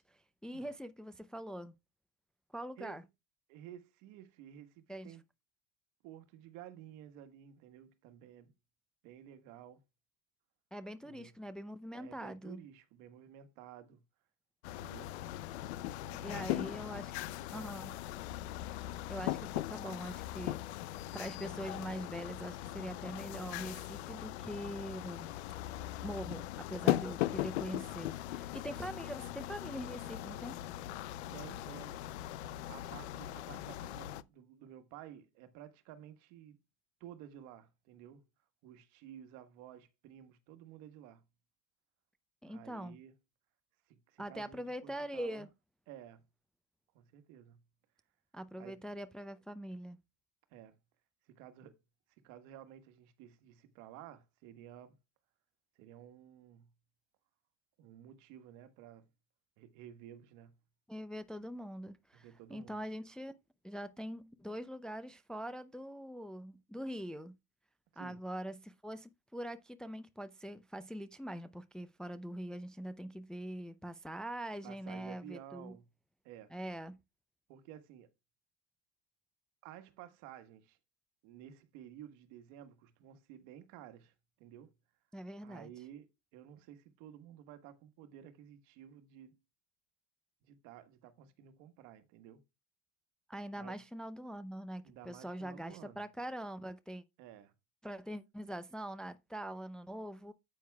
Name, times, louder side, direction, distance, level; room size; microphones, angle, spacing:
voice 1, 0.0-1.7 2.5-3.0 4.9-5.2 10.7-12.6 16.1-17.1 17.5-18.0 19.1-20.6 21.1-25.3 26.0-30.6 42.4-43.0 44.2-45.5 48.3-50.0 60.9-63.3 63.6-67.3 68.0-75.7 76.5-77.0 85.1-85.7 93.3-97.0 97.8-100.3, equal, ahead, 0.5 m, -43 dB
voice 2, 3.5-5.2 6.0-8.5 9.0-9.8 11.0-11.3 11.9-14.0 14.8-15.2 16.0-16.6 31.3-32.3 32.7-36.6 37.0-38.3 38.6-41.2 42.4-43.2 43.9-45.5 45.9-46.2 46.9-47.6 48.6-48.8 50.5-50.8 51.3-51.8 52.2-55.0 55.8-56.7 57.8-59.1 59.6-60.5 62.1-62.8 67.9-68.2 74.6-75.8 76.2-76.5 77.5-78.1 79.6-80.8 81.2-84.7 85.4-89.4 90.4-92.4 93.6-93.8 94.8-96.0 97.2-97.5, right 10 dB, 60° right, 1.4 m, -53 dB
sound 1, 14.6-34.2, left 14 dB, 80° left, 0.6 m, -39 dB
9.2 x 8.5 x 2.3 m
supercardioid pair, 110°, 33 cm